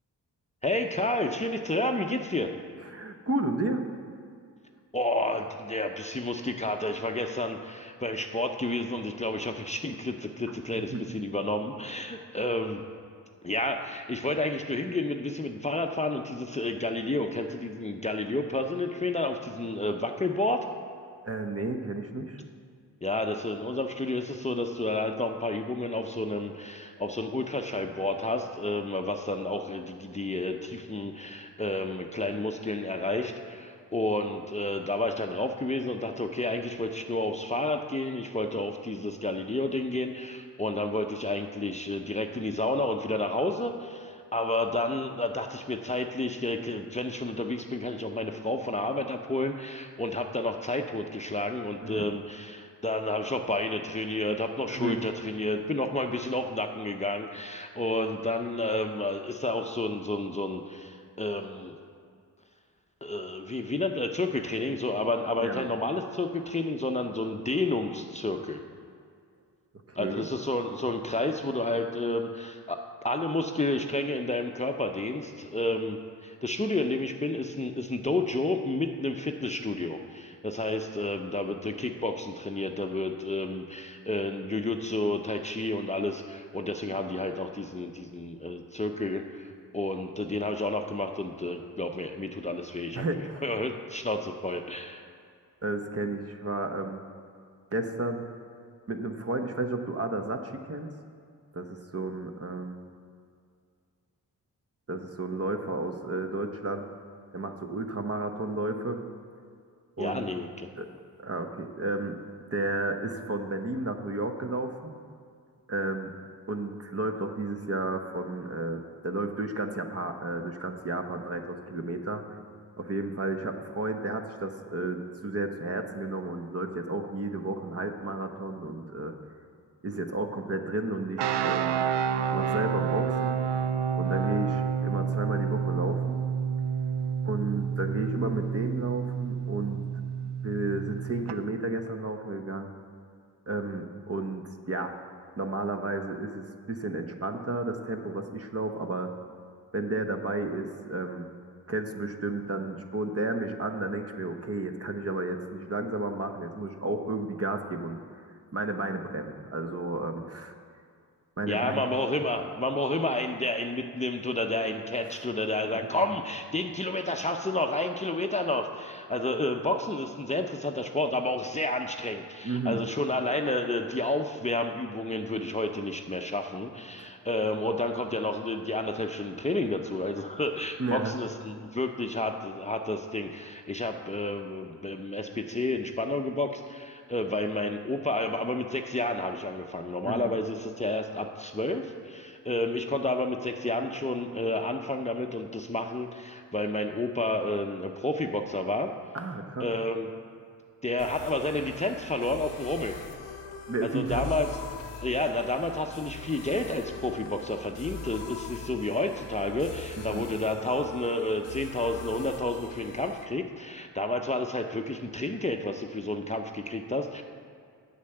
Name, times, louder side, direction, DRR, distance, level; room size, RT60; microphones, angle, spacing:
voice 1, 0.6-2.5 4.9-12.8 13.4-20.6 23.0-61.7 63.0-68.6 70.0-72.8 73.0-93.0 93.4-95.0 110.0-110.7 161.5-198.9 199.6-200.1 200.8-203.0 203.8-204.5 205.0-217.2, left 2 dB, 15° left, 4 dB, 0.7 m, -30 dB
voice 2, 2.8-3.9 10.8-11.0 21.2-22.4 51.8-52.1 54.7-55.1 65.4-65.7 69.9-70.3 86.8-87.0 92.9-93.4 95.6-97.0 97.7-98.2 98.9-100.9 101.5-102.8 104.9-106.8 107.3-109.0 110.0-110.3 110.8-110.9 111.2-112.2 112.5-115.0 115.7-116.1 116.5-122.2 122.8-129.1 129.8-131.8 132.3-133.4 134.0-136.2 137.2-139.8 140.4-142.7 143.5-144.9 145.4-149.1 149.7-151.3 151.7-158.0 158.5-160.5 161.4-161.8 165.7-166.0 172.4-172.8 177.0-177.1 180.8-181.2 190.0-190.4 199.1-199.7 203.7-204.3 210.0-210.2, right 2 dB, 35° right, 6 dB, 1.0 m, -32 dB
sound 1, 131.2-141.4, right 7 dB, 80° right, 0.5 m, -29 dB
sound 2, 201.0-213.3, left 5 dB, 90° left, 0.8 m, -42 dB
8.3 x 5.9 x 7.8 m, 2.2 s
supercardioid pair, 45°, 41 cm